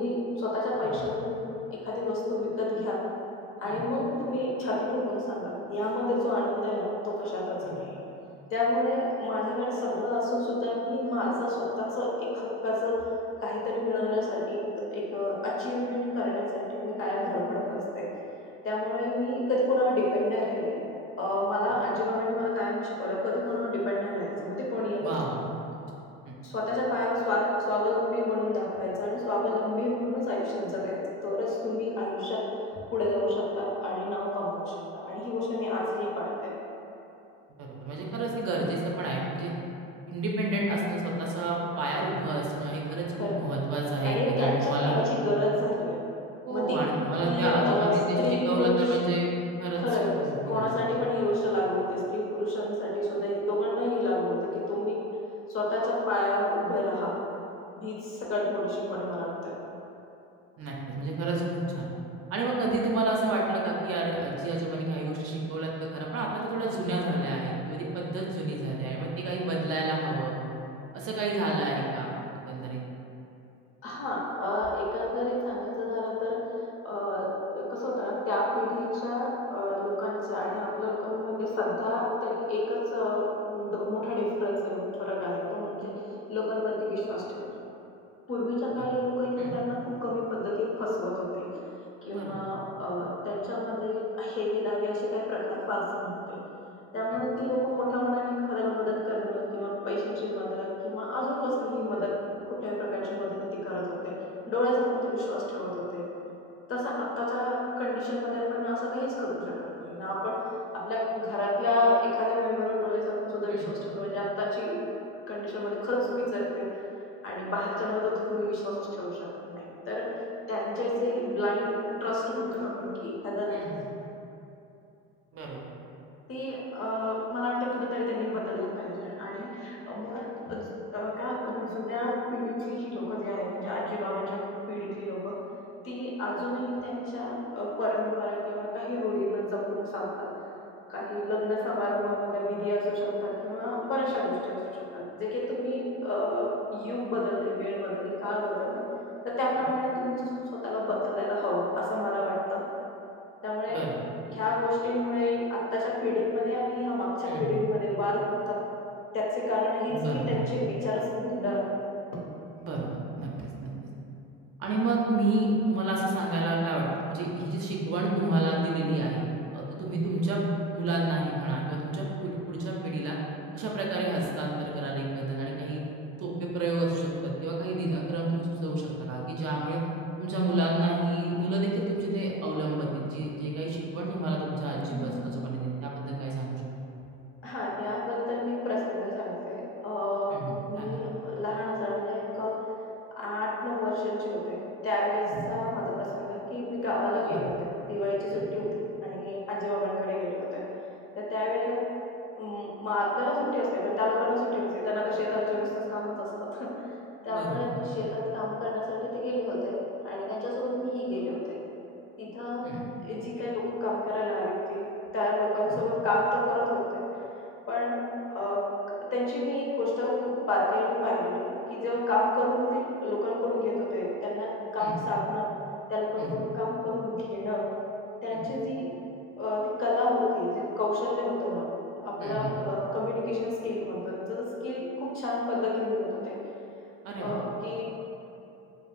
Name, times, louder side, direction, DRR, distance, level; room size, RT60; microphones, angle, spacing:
voice 1, 0.0-1.4 1.8-3.0 3.6-8.0 8.5-13.0 13.4-18.1 18.6-20.8 21.2-25.1 26.4-32.4 32.9-36.5 43.2-43.4 44.0-46.0 46.5-46.8 47.2-49.0 49.8-50.1 50.5-55.0 55.5-57.1 57.8-59.5 73.8-76.4 76.8-77.3 77.5-85.9 86.3-87.6 88.3-91.5 92.0-96.4 96.9-102.1 102.5-104.1 104.5-106.0 106.7-110.4 110.8-114.8 115.3-116.7 117.2-119.2 119.5-120.1 120.5-123.6 126.3-134.4 134.7-135.3 135.8-140.3 140.9-144.6 144.9-148.8 149.2-150.2 150.6-152.6 153.4-153.8 154.3-158.6 159.1-160.0 160.3-161.7 184.9-185.2 187.4-190.4 190.7-192.5 193.2-194.6 194.8-200.6 201.2-201.8 202.4-206.7 207.2-209.8 210.0-211.6 212.2-212.7 213.0-214.9 215.1-217.0 217.7-218.0 218.3-225.5 225.9-227.6 228.2-228.9 229.4-236.3 237.2-237.8, left 1 dB, 45° left, -4 dB, 0.7 m, -30 dB
voice 2, 0.8-1.1 3.6-3.8 7.6-7.8 25.0-25.4 26.2-26.4 37.6-39.5 40.1-45.0 46.4-48.2 48.4-49.3 49.6-49.8 50.2-50.9 60.6-61.9 62.3-70.3 70.9-72.1 72.5-72.8 89.4-89.5 92.1-92.5 97.1-97.2 113.5-113.7 123.5-123.8 125.3-125.6 153.7-154.0 157.3-157.6 159.9-160.4 162.5-162.9 163.2-163.7 164.6-169.3 169.5-170.4 170.7-173.2 173.5-175.8 176.2-179.8 180.2-186.6 190.3-191.1 195.3-195.5 197.2-197.5 198.3-198.4 207.3-207.9 212.6-212.8 215.7-215.8 224.8-225.0 226.2-226.3 228.3-228.4 232.2-232.5 237.0-237.3, right 2 dB, 50° right, -2 dB, 0.5 m, -30 dB
2.4 x 2.0 x 3.1 m, 2.7 s
supercardioid pair, 85°, 31 cm